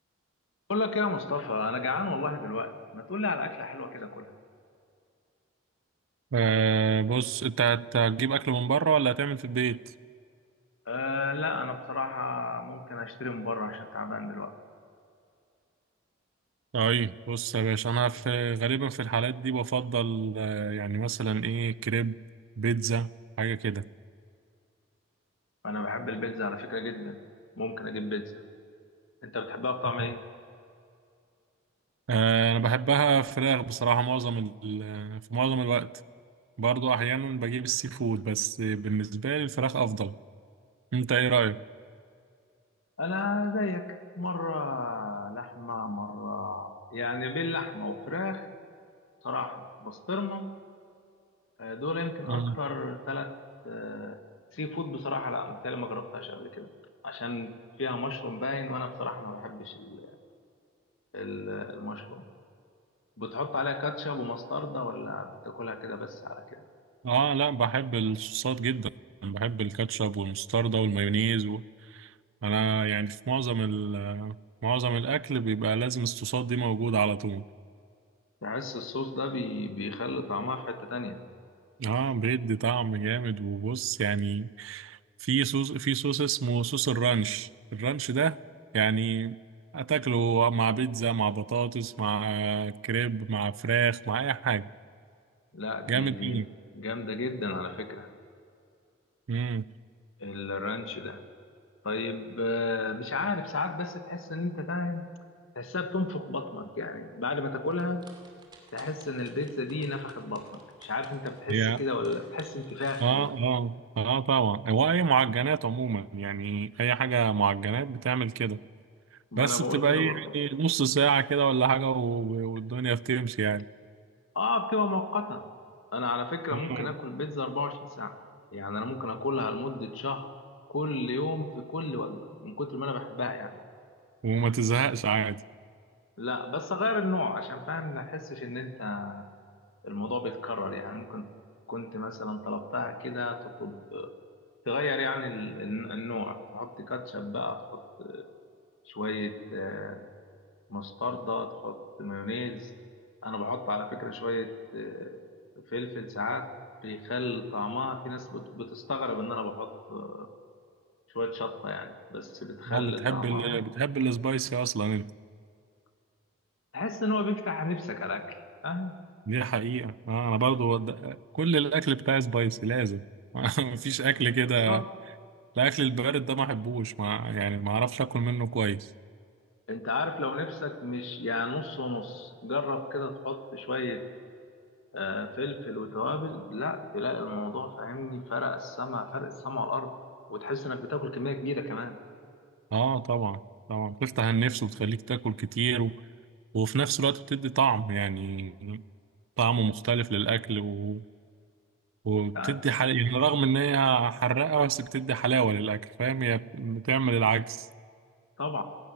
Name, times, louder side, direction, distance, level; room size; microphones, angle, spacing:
voice 1, 0.7-4.3 10.9-14.5 25.6-27.2 27.6-28.4 29.2-30.2 43.0-48.5 49.2-50.5 51.6-53.3 53.6-54.2 54.5-56.7 57.0-57.5 57.8-60.1 61.1-62.2 63.2-66.6 78.4-81.2 95.5-96.4 96.7-98.1 100.2-101.2 101.8-105.0 105.5-108.1 108.7-113.3 119.3-120.2 124.3-125.5 125.9-128.2 128.5-130.3 130.7-133.6 136.2-139.2 139.8-141.3 141.7-144.1 144.6-148.3 148.9-150.1 150.7-152.7 153.2-155.2 155.6-156.5 156.8-160.3 161.1-163.6 166.7-169.0 174.5-174.9 179.7-184.0 184.9-189.9 190.3-192.0 202.3-202.6 208.4-208.6, left 3 dB, 80° left, 1.4 m, -33 dB
voice 2, 6.3-9.8 16.7-22.2 22.6-23.1 23.4-23.8 32.1-35.9 36.6-40.1 40.9-41.6 52.3-52.6 67.0-68.9 69.2-71.6 71.9-72.1 72.4-74.4 74.6-77.4 81.8-88.4 88.7-89.4 89.7-94.7 95.9-96.5 99.3-99.7 111.5-111.8 113.0-118.6 119.4-123.7 126.5-126.9 134.2-135.4 162.7-165.1 169.3-173.0 173.3-174.8 175.6-178.9 192.7-193.4 193.7-196.0 196.5-198.8 199.4-201.0 202.0-207.7, right 6 dB, 80° right, 0.5 m, -27 dB
sound 1, 107.7-113.5, right 3 dB, 20° right, 2.5 m, -54 dB
19.0 x 17.0 x 9.7 m
head